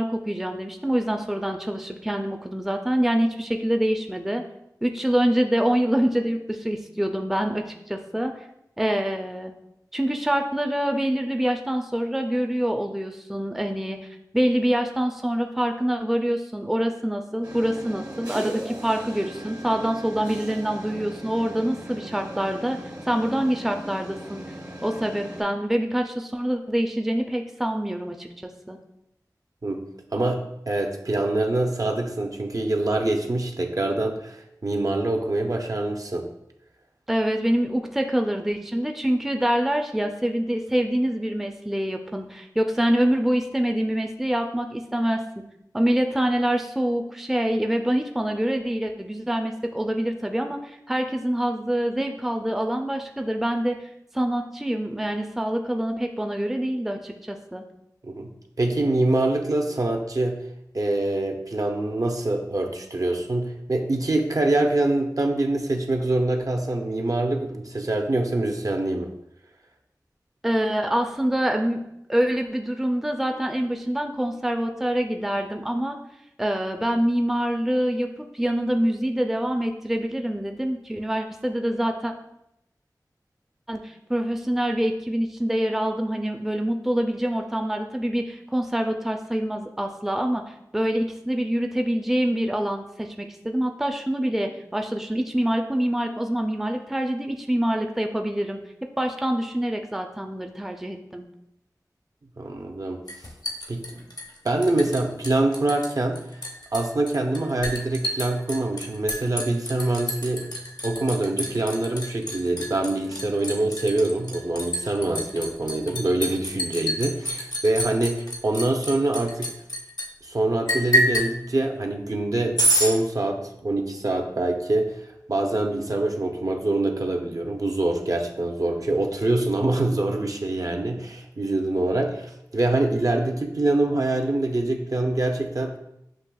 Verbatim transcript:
okuyacağım demiştim. O yüzden sonradan çalışıp kendim okudum zaten. Yani hiçbir şekilde değişmedi. üç yıl önce de on yıl önce de yurt dışı istiyordum ben açıkçası. Ee, çünkü şartları belirli bir yaştan sonra görüyor oluyorsun. Hani belli bir yaştan sonra farkına varıyorsun. Orası nasıl, burası nasıl, aradaki farkı görürsün. Sağdan soldan birilerinden duyuyorsun. O orada nasıl bir şartlarda, sen burada hangi şartlardasın? O sebepten ve birkaç yıl sonra da değişeceğini pek sanmıyorum açıkçası. Hı. Ama evet, planlarına sadıksın çünkü yıllar geçmiş, tekrardan mimarlığı okumayı başarmışsın. Evet, benim ukde kalırdı içimde. Çünkü derler ya sevindi, sevdiğiniz bir mesleği yapın. Yoksa hani ömür boyu istemediğin bir mesleği yapmak istemezsin. Ameliyathaneler soğuk şey ve bana hiç bana göre değil. Evet, güzel meslek olabilir tabii ama herkesin hazzı, zevk aldığı alan başkadır. Ben de sanatçıyım. Yani sağlık alanı pek bana göre değildi açıkçası. Hı hı. Peki mimarlıkla sanatçı eee planını nasıl örtüştürüyorsun? Ve iki kariyer planından birini seçmek zorunda kalsan mimarlık mı seçerdin yoksa müzisyenliği mi? Ee, aslında m, öyle bir durumda zaten en başından konservatuara giderdim ama e, ben mimarlığı yapıp yanında müziği de devam ettirebilirim dedim ki üniversitede de zaten profesyonel bir ekibin içinde yer aldım. Hani böyle mutlu olabileceğim ortamlarda tabii bir konservatuar sayılmaz asla ama böyle ikisini bir yürütebileceğim bir alan seçmek istedim. Hatta şunu bile başta düşündüm. İç mimarlık mı mimarlık mı? O zaman mimarlık tercih edeyim. İç mimarlık da yapabilirim. Hep baştan düşünerek zaten bunları tercih ettim. Anladım. Peki, ben de mesela plan kurarken aslında kendimi hayal ederek plan kurmamışım. Mesela bilgisayar mühendisliği okumadan önce planlarım şu şekildeydi. Ben bilgisayar oynamayı seviyorum. O zaman bilgisayar mühendisliği okumalıydım. Böyle bir düşünceydi. Ve hani ondan sonra artık son raddelere gelince hani günde on saat, on iki saat belki bazen bilgisayar başına oturmak zorunda kalabiliyorum. Bu zor, gerçekten zor bir şey. Oturuyorsun ama zor bir şey yani vücudun olarak. Ve hani ilerideki planım, hayalim de gelecek planım gerçekten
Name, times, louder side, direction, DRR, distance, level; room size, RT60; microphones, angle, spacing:
voice 1, 0.0-4.4 4.8-8.3 8.8-9.5 9.9-14.1 14.3-22.8 23.1-24.4 24.8-28.8 37.1-45.2 45.7-53.9 54.1-57.6 70.4-71.8 72.1-76.0 76.4-78.1 78.3-82.1 83.7-90.4 90.7-98.6 99.0-101.2, right 1 dB, 5° right, 4 dB, 0.4 m, -25 dB
sound 1, 17.4-25.4, right 1 dB, 85° right, 1.2 m, -38 dB
voice 2, 30.1-36.3 58.0-60.4 60.7-69.1 102.4-103.0 103.7-104.0 104.4-106.2 106.7-110.5 110.8-119.5 120.2-124.9 125.3-135.8, right 2 dB, 55° right, 3 dB, 0.5 m, -25 dB
Liquid, 103.1-105.0 105.2-105.9 106.2-120.1 120.7-121.3 122.6-122.9, equal, 75° left, 0.8 m, -27 dB
7.1 x 2.7 x 2.3 m, 0.81 s
wide cardioid pair, 55°, 7 cm